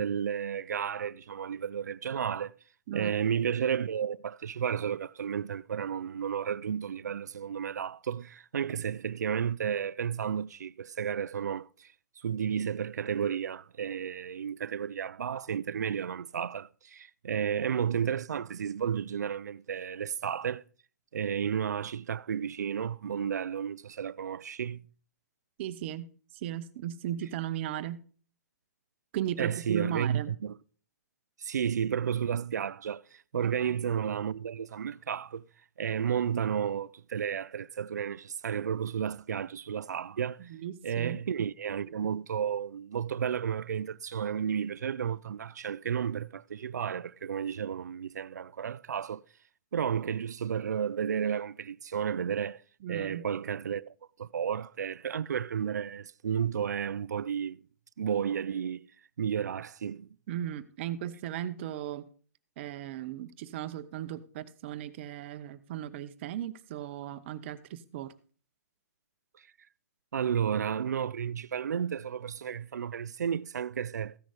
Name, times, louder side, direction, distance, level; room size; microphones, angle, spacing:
voice 1, 0.0-2.5 2.9-20.6 21.1-24.8 29.4-30.6 31.4-35.5 35.8-40.5 40.8-49.2 49.7-52.6 52.9-57.6 58.0-58.9 59.2-60.1 70.1-74.2, right 8 dB, 80° right, 0.5 m, -32 dB
voice 2, 25.6-28.0 29.1-30.3 33.4-33.7 40.4-41.2 52.8-53.2 60.3-62.1 62.6-68.1, right 11 dB, 45° right, 0.8 m, -36 dB
14.5 x 6.2 x 5.0 m
hypercardioid pair, 140°, 9 cm